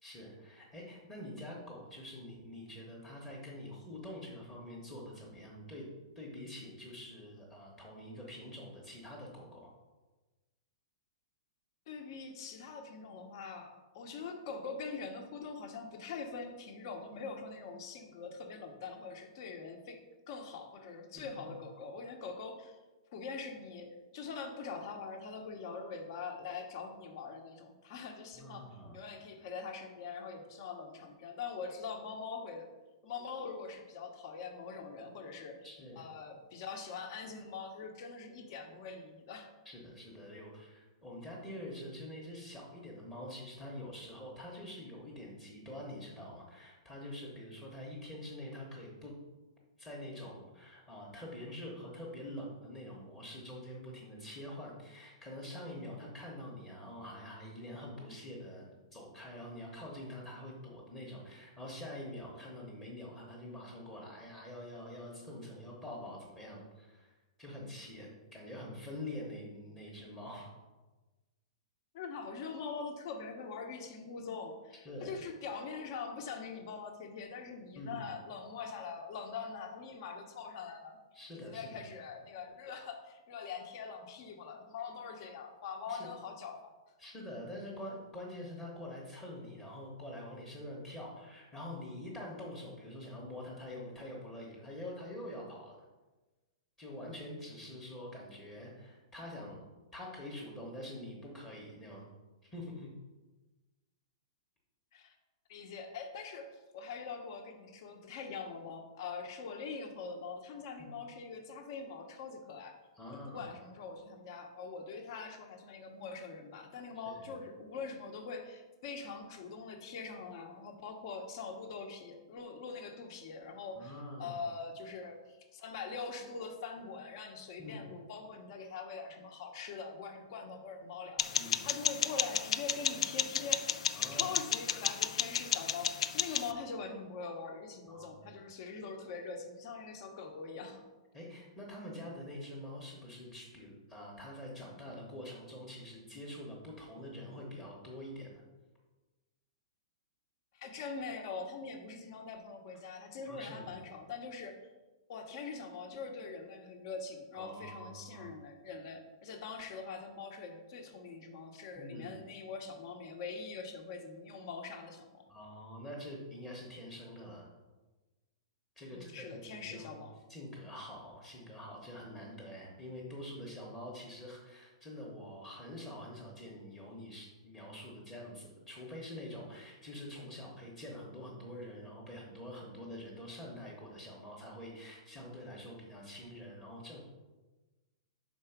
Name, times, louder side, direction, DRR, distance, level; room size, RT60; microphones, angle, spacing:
voice 1, 0.0-5.9 6.1-9.7 21.1-21.5 28.3-29.0 35.6-36.1 39.6-49.1 49.8-67.1 67.4-70.5 74.8-75.1 77.8-78.1 81.1-81.8 85.9-86.1 87.0-95.8 96.8-102.1 102.5-102.9 110.8-110.9 112.9-113.5 117.1-117.3 123.8-124.4 127.6-127.8 131.2-131.7 133.9-134.3 136.2-136.4 137.9-138.4 141.1-148.4 153.3-153.7 157.4-158.3 161.8-162.2 165.3-167.5 168.8-170.0 170.3-187.0, left 1 dB, 10° left, -4 dB, 1.0 m, -46 dB
voice 2, 11.9-20.0 20.3-22.8 23.1-23.9 24.1-28.7 28.9-32.7 33.0-35.6 36.0-39.5 71.9-81.0 81.3-86.6 104.9-105.1 105.5-106.5 106.7-112.7 113.2-133.6 134.1-140.8 150.5-154.6 155.1-165.2 168.9-170.2, left 5 dB, 40° left, 5 dB, 0.9 m, -43 dB
Seiko quartz watch tick, 131.2-136.5, left 9 dB, 75° left, 0.4 m, -33 dB
5.8 x 4.5 x 5.8 m, 1.2 s
hypercardioid pair, 170°, 3 cm